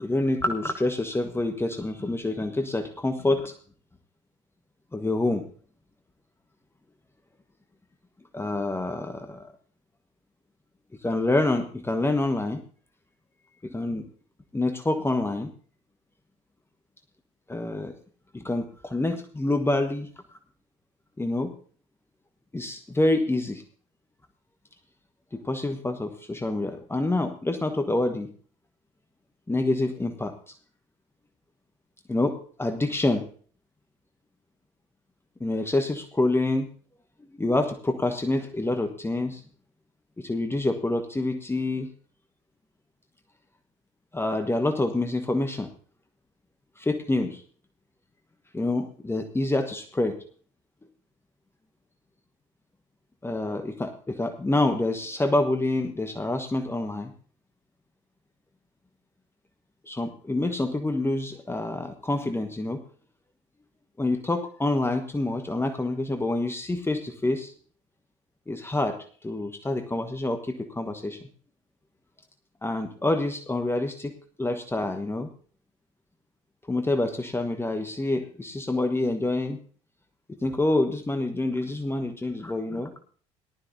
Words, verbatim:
You don't need to stress yourself when you get some information. You can get it at the comfort of your home. Uh, you can learn on you can learn online. You can network online. Uh, you can connect globally. You know, it's very easy. The positive part of social media. And now let's now talk about the negative impact. You know, addiction. You know, excessive scrolling. You have to procrastinate a lot of things. It will reduce your productivity. Uh, there are a lot of misinformation, fake news. You know, they're easier to spread. Uh, you can, you can now there's cyberbullying, there's harassment online. Some it makes some people lose uh, confidence. You know, when you talk online too much, online communication, but when you see face to face, it's hard to start a conversation or keep a conversation. And all this unrealistic lifestyle, you know, promoted by social media, you see you see somebody enjoying, you think, oh, this man is doing this, this woman is doing this, but you know,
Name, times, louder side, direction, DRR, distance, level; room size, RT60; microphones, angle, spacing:
voice 1, 0.0-3.5 4.9-5.4 8.3-9.4 11.0-12.6 13.6-14.0 14.5-15.5 17.5-17.9 18.3-20.1 21.2-21.5 22.5-23.6 25.3-28.3 29.5-30.5 32.1-33.2 35.4-36.7 37.4-39.4 40.2-41.9 44.1-45.7 46.8-47.4 48.5-50.2 53.2-57.1 59.8-62.8 64.0-67.5 68.5-69.0 69.2-71.2 72.6-74.1 74.4-75.3 76.7-79.6 80.4-82.9, left 2 dB, 15° left, 6 dB, 1.4 m, -27 dB
18.5 x 12.5 x 2.8 m, 0.44 s
figure-of-eight pair, 55°, 17 cm